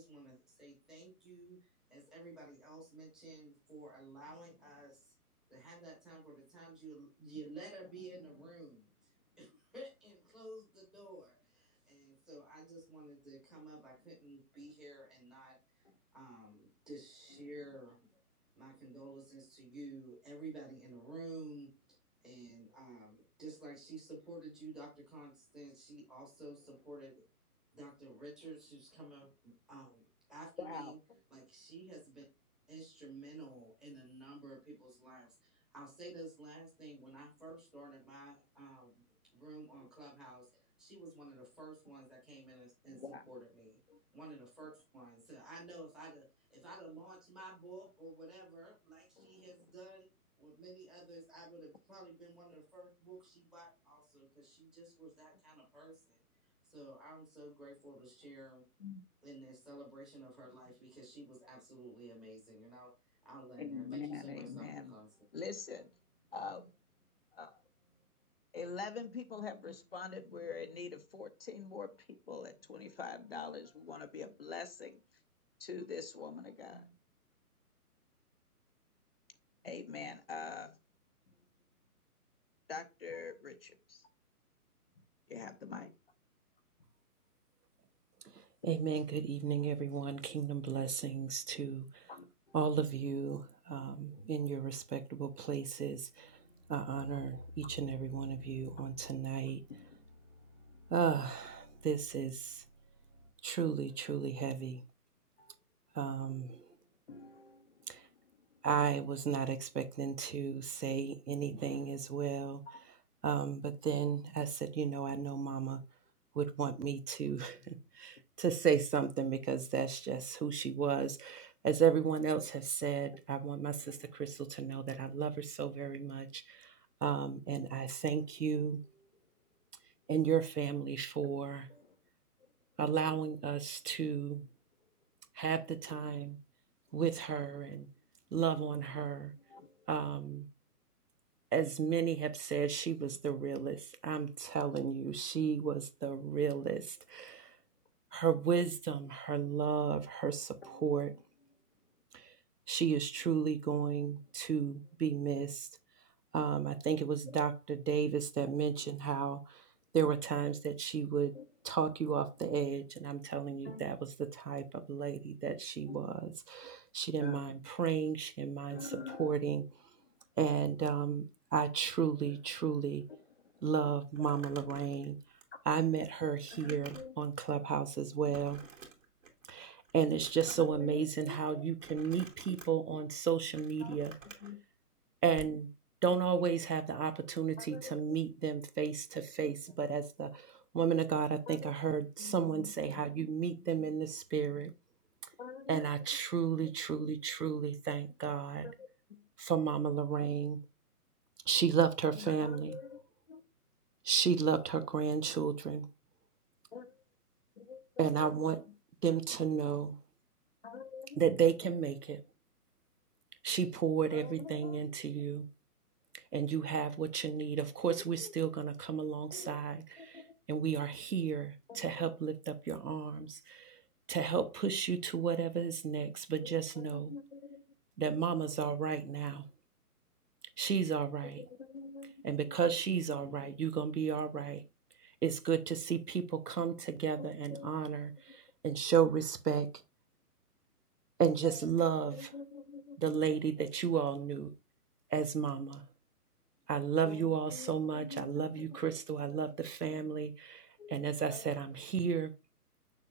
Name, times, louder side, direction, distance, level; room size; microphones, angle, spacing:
voice 1, 0.0-1.6 1.9-5.1 5.5-9.1 9.4-18.1 18.5-21.7 22.2-27.2 27.7-30.0 30.3-31.0 31.3-32.2 32.7-39.0 39.3-43.8 44.1-50.1 50.4-56.2 56.6-58.6 59.2-62.9 63.2-65.1, right 2 dB, ahead, 1.1 m, -52 dB
voice 2, 17.3-17.7 30.6-30.9 42.9-43.2 43.9-44.0 49.2-49.5 58.8-59.0 63.6-64.9 65.3-66.0 66.3-66.7 67.3-67.6 68.5-75.0 75.6-77.0 79.6-80.8 81.3-81.4 82.7-84.1 85.0-86.0 90.7-90.9 92.1-92.6 94.2-94.3 96.4-96.6 98.8-99.1 99.7-100.0 100.7-100.9 103.9-104.2 105.4-105.5 106.2-109.0 112.7-112.9 114.9-115.6 117.2-117.5 123.7-124.4 125.8-126.3 127.8-127.9 128.5-128.7 131.2-132.0 135.9-136.0 136.9-137.0 138.5-138.6 139.5-139.9 150.6-151.1 157.3-157.4 158.4-159.0 161.3-161.4 163.6-163.9 165.9-166.0 167.2-167.4 168.7-169.4 170.1-170.2 172.1-172.4 173.1-173.2 173.5-173.6 174.2-174.7 175.5-175.6 176.0-176.2 176.5-177.2 177.5-177.7 180.5-181.7 183.8-184.6 187.6-188.0 191.5-191.7 192.2-192.7 193.6-193.7 195.4-196.0 196.6-196.7 198.6-199.3 202.1-203.4 206.7-207.0 207.6-208.3 210.6-211.5 214.1-215.0 217.9-218.3 219.3-219.5 220.0-220.4 221.7-222.1 226.3-227.6 228.2-228.3 231.2-232.6 233.1-233.3 237.2-237.7 238.3-238.4 241.4-241.7 242.0-243.7 247.0-248.9 249.3-249.4 250.8-251.0 251.3-251.5, left 5 dB, 40° left, 0.7 m, -47 dB
voice 3, 88.6-92.0 92.5-96.3 96.7-99.6 100.9-102.6 103.4-104.8 105.9-106.7 107.9-108.0 108.6-112.6 113.2-115.8 116.3-126.7 127.0-128.8 130.1-131.7 132.8-134.4 135.4-136.4 136.9-137.9 138.3-139.3 139.9-140.5 141.5-147.5 148.1-151.1 152.1-152.3 152.7-155.7 156.3-159.6 159.9-161.3 161.6-168.8 169.2-169.6 170.4-171.2 171.5-173.0 173.6-175.2 175.7-178.6 179.5-184.1 185.2-185.7 186.0-194.7 195.7-198.7 199.4-200.6 201.5-202.7 204.0-205.9 208.0-208.6 209.0-210.0 211.2-212.2 213.4-215.5 216.3-220.2 220.5-223.8 224.1-227.1 228.0-229.4 230.6-231.4 232.2-234.6 235.2-239.7 241.2-242.3 243.0-244.5 245.1-245.8 246.7-252.3, right 7 dB, 90° right, 1.2 m, -33 dB
pan filmscary, 95.9-103.3, left 1 dB, 20° right, 1.1 m, -53 dB
Crumpling crinkling, 174.1-177.3 177.7-177.8 178.3-179.5 179.8-180.8 181.8-182.7 183.3-184.5 185.3-185.6, right 5 dB, 55° right, 2.3 m, -50 dB
6.6 x 6.6 x 2.5 m
hypercardioid pair, 165°, 46 cm